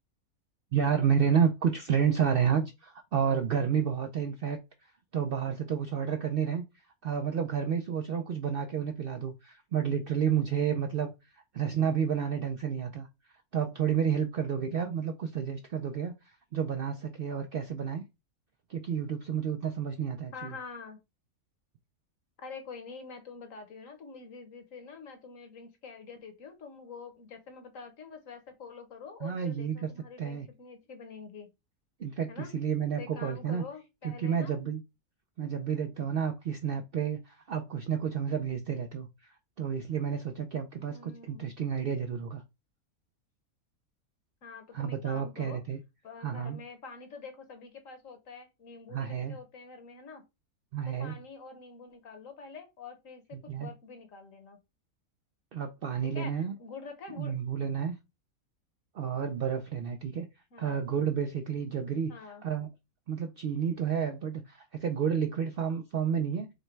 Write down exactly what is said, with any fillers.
यार मेरे ना कुछ फ्रेंड्स आ रहे हैं आज। और गर्मी बहुत है इनफैक्ट। तो बाहर से तो कुछ ऑर्डर कर नहीं रहे हैं। अ, मतलब घर में ही सोच रहा हूँ कुछ बना के उन्हें पिला दूँ। बट लिटरली मुझे मतलब रचना भी बनाने ढंग से नहीं आता। तो आप थोड़ी मेरी हेल्प कर दोगे क्या? मतलब कुछ सजेस्ट कर दोगे क्या जो बना सके और कैसे बनाए? क्योंकि यूट्यूब से मुझे उतना समझ नहीं आता हाँ एक्चुअली। हाँ। अरे कोई नहीं, मैं तुम्हें बताती हूँ ना। तुम इजी इजी से ना, मैं तुम्हें ड्रिंक्स के आइडिया देती हूँ। तुम वो जैसे मैं बताती हूँ बस वैसे फॉलो करो और हाँ, फिर यही देखना कर तुम्हारी सकते ड्रिंक्स हैं। कितनी अच्छी बनेंगी। है इनफैक्ट ना। इसीलिए मैंने तो एक आपको कॉल काम किया ना। करो क्योंकि पहले मैं ना। जब भी मैं जब भी देखता हूँ ना आपकी स्नैप पे, आप कुछ ना कुछ हमेशा भेजते रहते हो। तो इसलिए मैंने सोचा कि आपके पास कुछ हम्म। इंटरेस्टिंग आइडिया जरूर होगा। हाँ तो हाँ, तुम एक बताओ, काम आप कह करो। रहे थे। प- हाँ घर हाँ। में पानी तो देखो सभी के पास होता है, नींबू हाँ भी है। रखे होते हैं घर में, है ना। हाँ तो है। पानी और नींबू निकाल लो पहले, और फ्रिज से ठीक कुछ है। बर्फ भी निकाल लेना। तो आप पानी ठीक है। लेना है, गुड़ रखा है, गुड़। नींबू लेना है, और बर्फ लेना है, ठीक है। अ, हाँ गुड़ बेसिकली जगरी। हाँ। अ, मतलब चीनी तो है बट ऐसे गुड़ लिक्विड फॉर्म फॉर्म में नहीं है।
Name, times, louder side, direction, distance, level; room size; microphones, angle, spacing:
voice 1, 0.7-4.6 5.1-6.6 7.0-13.1 13.5-18.0 18.7-20.5 29.2-29.9 30.2-30.5 32.0-33.6 34.0-34.8 35.4-42.4 44.7-45.8 46.2-46.6 48.9-49.4 50.7-51.1 53.5-53.7 55.5-56.5 57.2-58.0 58.9-60.3 60.6-62.7 63.1-66.5, right 7 dB, 65° right, 0.5 m, -30 dB
voice 2, 20.3-21.0 22.4-31.5 32.3-32.5 33.0-34.6 40.9-41.5 44.4-45.6 46.0-50.2 50.9-54.6 56.1-57.4 60.5-60.8 62.1-62.4, left 5 dB, 65° left, 1.4 m, -46 dB
5.0 x 2.2 x 4.4 m
omnidirectional pair, 1.5 m